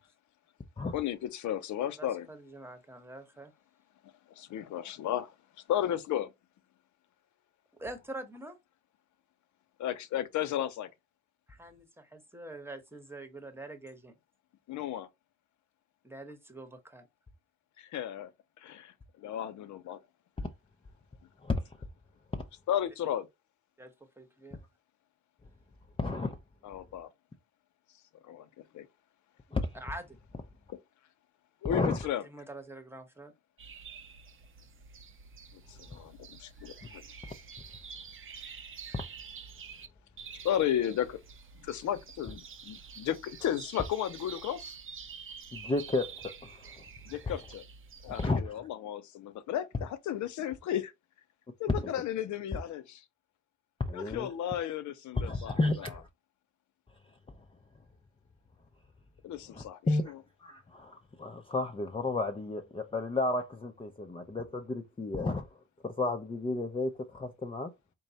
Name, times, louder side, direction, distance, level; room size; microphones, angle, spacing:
voice 1, 0.9-2.3 4.4-5.3 5.7-6.3 9.8-10.9 14.7-15.1 17.8-18.3 18.6-18.9 19.2-20.0 22.7-23.3 26.6-27.1 28.2-28.5 28.7-28.9 30.7-30.8 31.6-32.2 35.7-37.0 40.4-41.2 41.6-44.7 47.1-47.6 48.0-50.9 51.6-53.0 53.9-55.9 59.2-60.2, left 11 dB, 75° left, 0.7 m, -34 dB
voice 2, 2.0-3.5 7.7-8.6 11.5-14.1 16.0-17.1 23.8-24.6 29.7-30.2 32.2-33.3, right 2 dB, 10° right, 1.1 m, -45 dB
voice 3, 26.0-26.4 29.5-29.6 31.6-32.0 45.5-46.8 48.2-48.4 53.9-54.3 55.1-56.0 59.5-60.1 60.4-65.4 65.8-67.7, left 2 dB, 20° left, 0.6 m, -32 dB
sound 1, 33.6-39.9 40.2-48.3, right 6 dB, 45° right, 0.6 m, -48 dB
4.6 x 2.0 x 4.0 m
cardioid pair, 90°, 30 cm